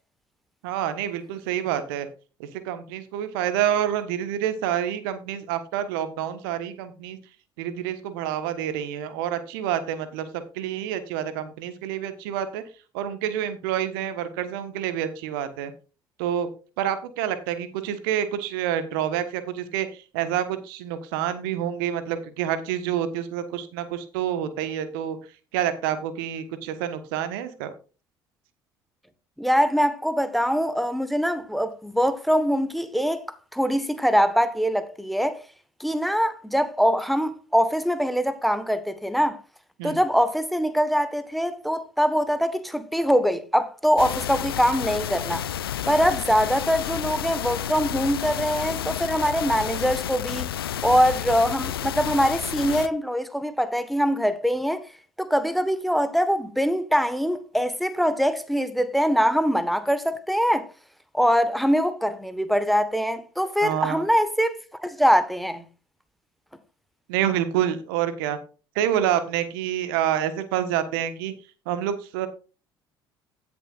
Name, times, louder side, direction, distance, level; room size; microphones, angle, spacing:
voice 1, 0.6-2.1 2.4-7.2 7.6-12.6 12.9-15.7 16.2-16.5 16.8-25.2 25.5-27.7 39.8-40.0 63.6-64.0 67.1-68.4 68.7-71.3 71.6-72.3, right 10 dB, 70° right, 1.3 m, -28 dB
voice 2, 29.4-33.2 33.5-35.4 35.8-39.4 39.8-45.4 45.9-50.5 50.8-54.9 55.2-60.7 61.1-65.6, equal, ahead, 1.4 m, -23 dB
sound 1, 44.0-52.9, left 10 dB, 80° left, 0.4 m, -31 dB
16.5 x 6.8 x 2.5 m
figure-of-eight pair, 55°, 12 cm